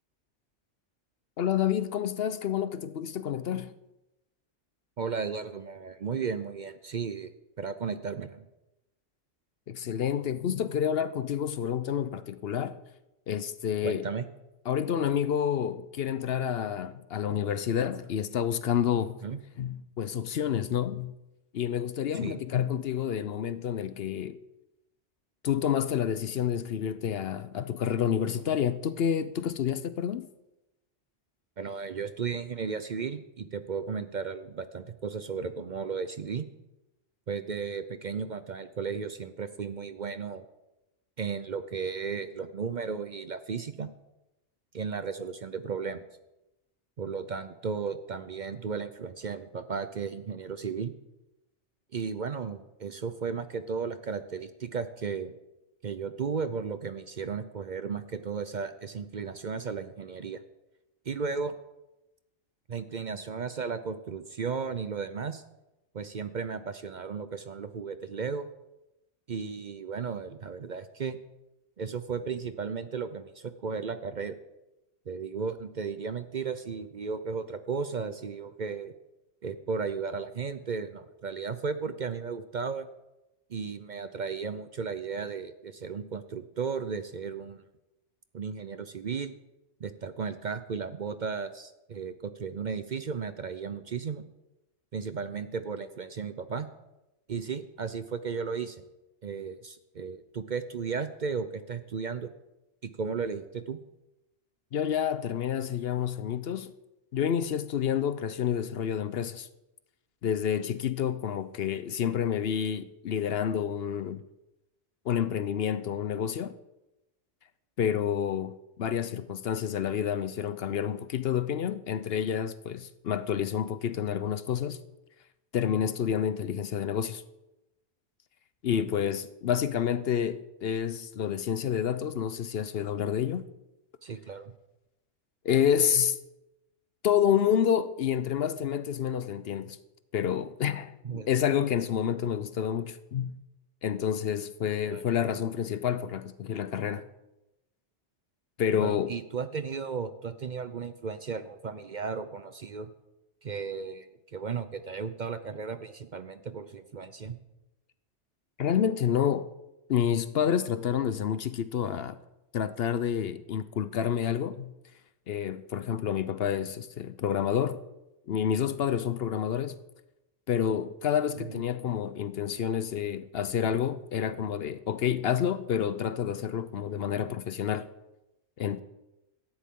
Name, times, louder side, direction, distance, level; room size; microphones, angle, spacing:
voice 1, 1.4-3.7 9.7-12.8 13.3-14.1 14.7-19.2 19.6-21.2 21.5-24.4 25.4-30.3 104.7-106.7 107.1-109.5 110.2-114.2 115.1-116.5 117.8-124.8 125.5-127.2 128.6-133.5 135.4-136.2 137.0-139.8 140.1-143.4 143.8-147.0 148.6-149.2 158.6-159.5 159.9-162.2 162.5-164.7 165.3-167.8 168.3-169.8 170.5-177.9 178.6-178.8, left 9 dB, 65° left, 0.8 m, -29 dB
voice 2, 5.0-7.3 7.6-8.5 13.8-14.3 19.2-19.4 22.2-22.4 31.6-36.5 37.3-40.4 41.2-43.9 44.7-46.0 47.0-50.9 51.9-55.4 55.8-60.4 61.1-61.5 62.7-65.4 65.9-68.5 69.3-71.2 71.8-74.4 75.1-78.9 79.4-82.9 83.5-87.6 88.3-89.3 89.8-94.2 94.9-96.7 97.3-98.8 99.2-102.3 102.8-103.8 128.7-128.9 134.0-134.5 141.0-141.3 144.9-145.0 148.8-152.9 153.4-157.4 171.5-171.6, right 5 dB, 50° right, 0.7 m, -35 dB
17.5 x 13.5 x 3.7 m
omnidirectional pair, 1.2 m